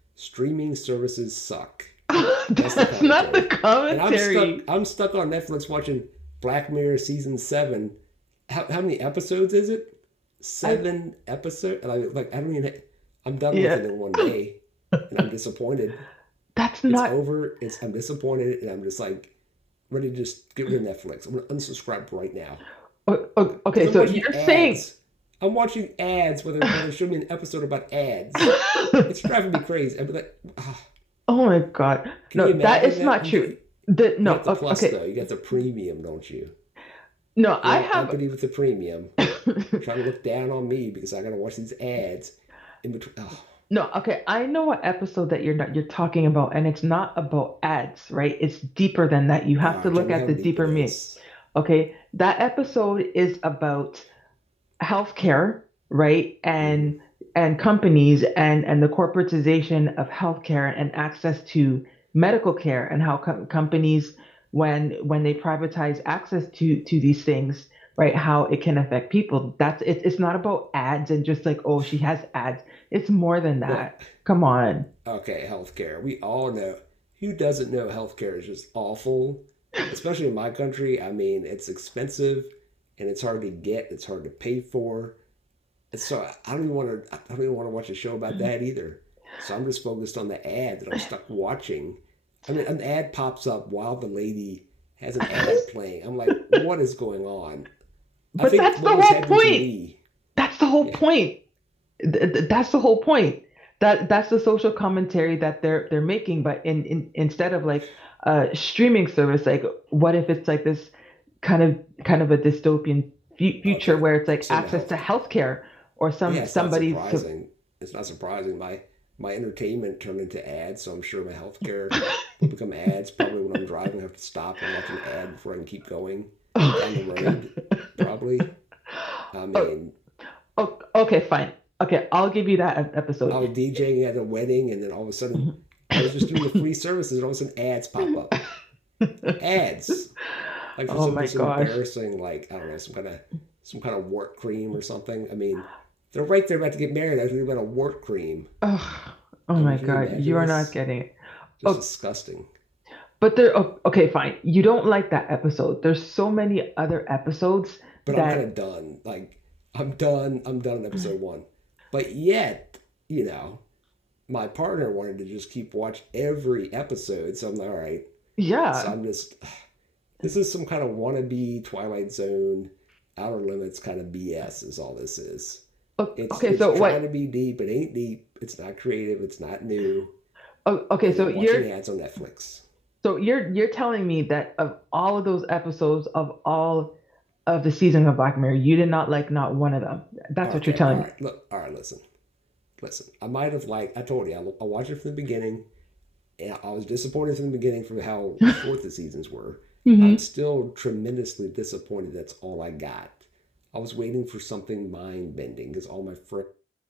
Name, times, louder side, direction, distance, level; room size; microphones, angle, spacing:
voice 1, 0.2-1.9 2.6-3.4 3.9-6.1 6.4-7.9 8.5-9.9 10.4-12.8 13.2-14.5 15.1-16.0 17.1-19.2 19.9-22.6 23.8-24.9 25.4-28.4 29.3-30.9 32.3-33.5 34.2-36.5 37.6-39.1 39.9-42.3 42.8-43.6 49.6-51.2 56.6-56.9 71.8-71.9 73.7-74.1 75.1-76.8 77.2-79.4 79.9-82.5 83.0-85.1 85.9-89.0 89.4-92.0 92.5-94.6 95.0-97.7 98.4-99.9 100.8-101.0 107.8-107.9 113.6-114.0 114.4-114.8 116.3-117.5 117.8-118.8 119.2-122.0 122.4-126.3 126.8-127.5 128.0-128.4 129.3-129.9 133.3-135.4 135.9-138.3 139.4-140.0 140.8-143.2 143.7-145.7 146.1-148.5 149.6-150.7 151.6-152.5 158.1-159.3 159.7-161.5 161.9-162.6 163.1-163.6 164.3-168.1 168.7-169.6 170.2-172.7 173.2-175.6 176.2-180.1 181.0-182.6 190.4-192.1 192.8-195.6 196.4-199.6 200.0-203.1 203.7-206.4, right 1 dB, 35° right, 1.1 m, -28 dB
voice 2, 2.1-4.5 10.6-10.8 13.5-13.8 14.1-14.3 14.9-15.0 16.6-17.1 23.1-24.8 26.6-26.9 28.3-29.1 31.3-33.5 33.9-34.9 36.8-37.0 37.4-38.1 39.2-40.1 42.7-42.8 43.7-50.9 51.5-54.0 54.8-55.6 55.9-56.9 57.3-61.8 62.1-64.3 64.5-67.6 68.0-73.9 74.3-74.8 79.7-80.0 86.0-86.1 88.3-88.5 89.3-89.6 90.9-91.1 95.2-95.6 96.3-96.6 98.4-99.6 100.4-101.3 102.0-103.4 103.8-110.8 111.4-111.8 112.0-113.0 113.4-115.6 116.0-117.2 121.9-122.5 123.2-123.3 124.6-125.3 126.5-127.4 127.8-128.1 128.9-129.7 130.2-131.5 131.8-133.3 135.3-135.5 135.9-136.6 138.0-138.6 139.0-139.4 140.2-141.7 148.6-149.1 149.5-151.8 152.9-157.9 158.2-158.4 160.9-161.1 168.4-168.9 170.2-170.3 176.0-177.0 180.7-181.6 183.0-186.9 187.5-191.0 198.4-198.7 199.9-200.2, equal, 5° right, 0.8 m, -21 dB
9.6 x 6.7 x 4.6 m
head